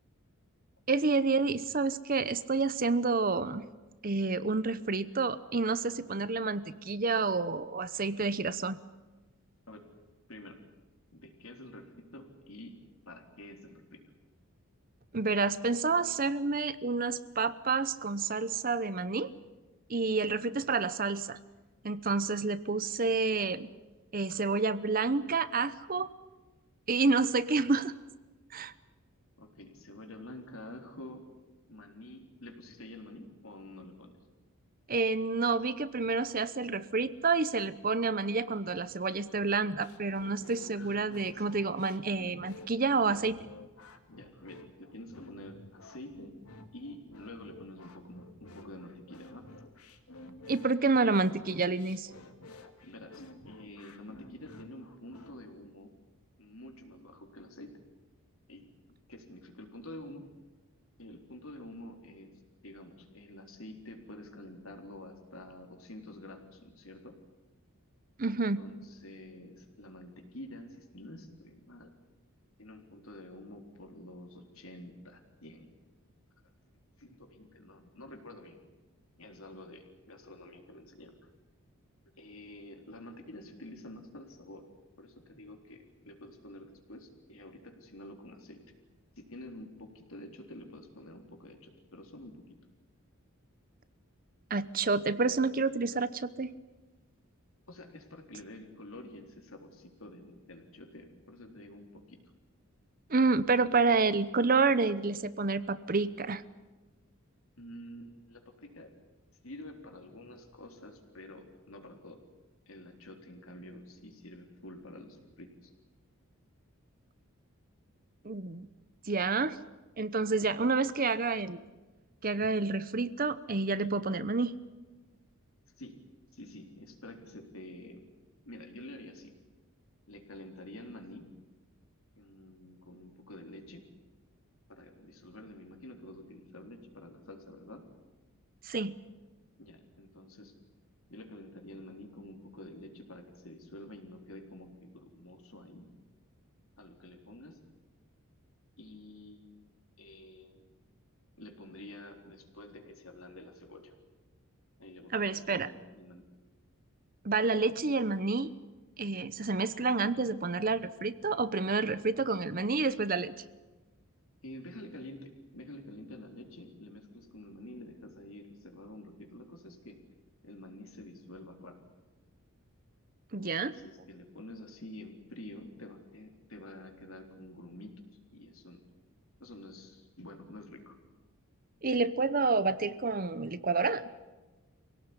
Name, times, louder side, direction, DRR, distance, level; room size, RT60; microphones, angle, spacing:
voice 1, 0.9-3.6 4.0-8.8 15.1-19.3 19.9-21.4 21.8-23.7 24.1-26.1 26.9-27.9 28.5-28.7 34.9-43.4 50.5-52.1 68.2-68.6 94.5-96.5 103.1-106.4 118.2-118.7 119.1-119.6 120.0-121.6 122.2-124.6 138.6-138.9 155.1-155.7 157.2-158.5 159.0-163.3 173.3-173.7 181.8-184.1, right 4 dB, 40° right, 15 dB, 0.9 m, -29 dB
voice 2, 10.3-10.6 11.1-12.7 13.1-14.0 29.4-31.3 31.7-34.1 40.7-41.5 44.1-46.4 46.7-49.5 52.8-55.9 56.4-57.8 58.5-58.7 59.1-60.3 61.0-67.2 68.2-71.9 72.6-75.7 77.0-78.6 79.2-81.1 82.2-84.6 85.0-88.6 89.2-92.4 97.7-102.2 107.6-108.9 109.4-112.2 112.7-115.7 125.8-126.0 126.3-128.0 128.5-129.3 130.1-131.3 132.2-133.8 134.7-137.8 139.6-140.5 141.1-145.9 146.8-147.6 148.8-149.7 150.0-150.6 151.4-153.9 154.8-156.2 164.4-170.0 170.4-171.8 173.4-177.9 178.3-178.8 179.4-180.9, left 1 dB, 70° left, 4 dB, 4.0 m, -48 dB
sound 1, 39.4-55.4, left 2 dB, 85° left, 2.3 m, -52 dB
26.0 x 17.5 x 9.8 m, 1.2 s
head